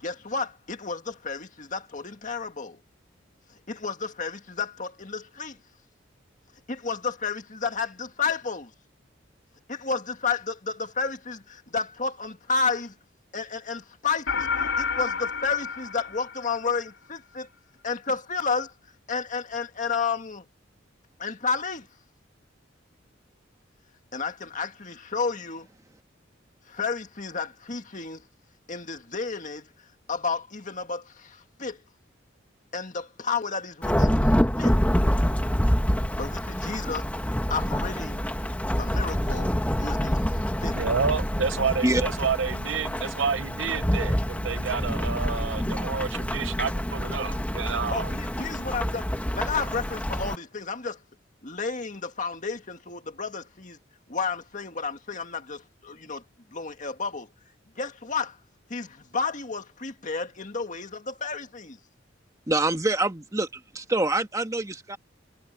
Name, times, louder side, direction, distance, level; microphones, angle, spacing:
voice 1, 0.0-2.8 3.5-5.6 6.7-8.7 9.7-13.0 13.3-17.5 17.8-18.7 19.1-20.5 21.2-21.9 24.1-25.7 26.7-28.3 28.7-29.7 30.1-31.8 32.7-34.8 36.2-38.2 38.8-40.8 47.9-51.0 51.4-53.8 54.1-56.3 56.5-57.3 57.8-58.4 58.7-61.8, left 5 dB, 40° left, 1.9 m, -31 dB
sound 1, 14.3-16.9, left 5 dB, 70° left, 3.2 m, -29 dB
Thunderstorm / Rain, 33.8-50.4, equal, 10° left, 1.4 m, -27 dB
voice 2, 40.7-48.1, right 5 dB, 75° right, 0.8 m, -29 dB
voice 3, 62.5-65.0, right 2 dB, 15° right, 1.5 m, -25 dB
head